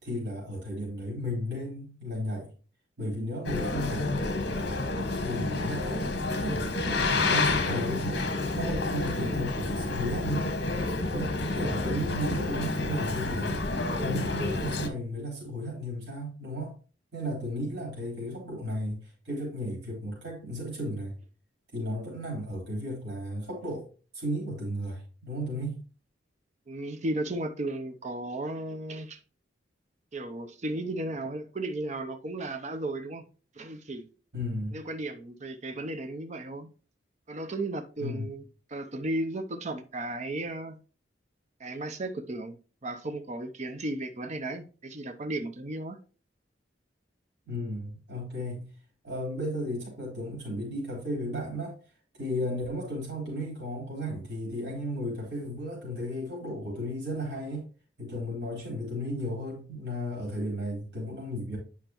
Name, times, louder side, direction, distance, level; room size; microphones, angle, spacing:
voice 1, 0.0-2.5 3.0-4.1 5.2-8.3 8.5-10.5 11.1-13.6 14.0-16.8 17.1-21.2 21.7-23.9 24.1-25.8 34.3-34.8 38.0-38.3 47.5-48.7 49.0-51.8 52.1-57.7 58.0-61.6, equal, 65° right, 4.1 m, -34 dB
Boat Water vehicle, 3.4-14.9, left 2 dB, 65° left, 1.2 m, -29 dB
voice 2, 26.7-29.2 30.1-33.3 33.5-34.1 34.7-36.7 37.3-38.4 38.7-40.8 41.6-42.6 42.8-46.0, right 1 dB, 40° right, 0.7 m, -35 dB
8.9 x 5.8 x 3.0 m
head